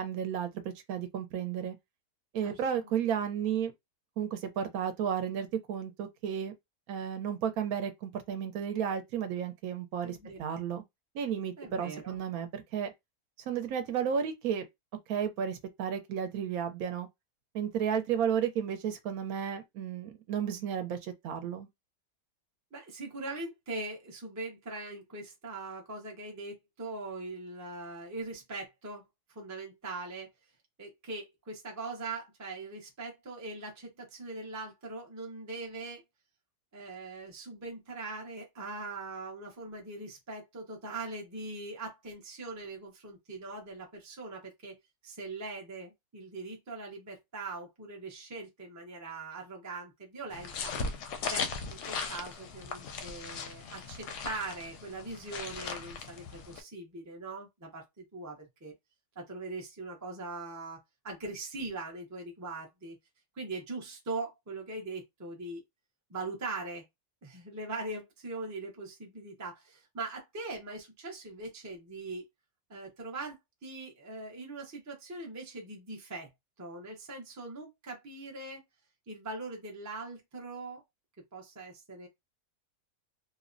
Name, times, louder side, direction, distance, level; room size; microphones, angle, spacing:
voice 1, 0.0-1.7 2.3-3.7 4.2-6.5 6.9-10.8 11.1-12.9 13.5-14.6 15.1-17.1 17.5-21.7, right 8 dB, 75° right, 1.0 m, -33 dB
voice 2, 2.4-2.9 10.0-10.6 11.6-12.2 22.7-30.3 30.8-36.0 36.7-44.8 45.0-50.8 51.3-58.7 59.2-60.8 61.0-63.0 63.4-65.6 66.1-66.8 67.2-72.2 72.7-76.3 76.6-78.6 79.1-80.8 81.3-82.1, right 3 dB, 25° right, 0.3 m, -41 dB
sound 1, 50.3-56.6, left 5 dB, 65° left, 0.8 m, -38 dB
2.9 x 2.0 x 2.5 m
omnidirectional pair, 1.6 m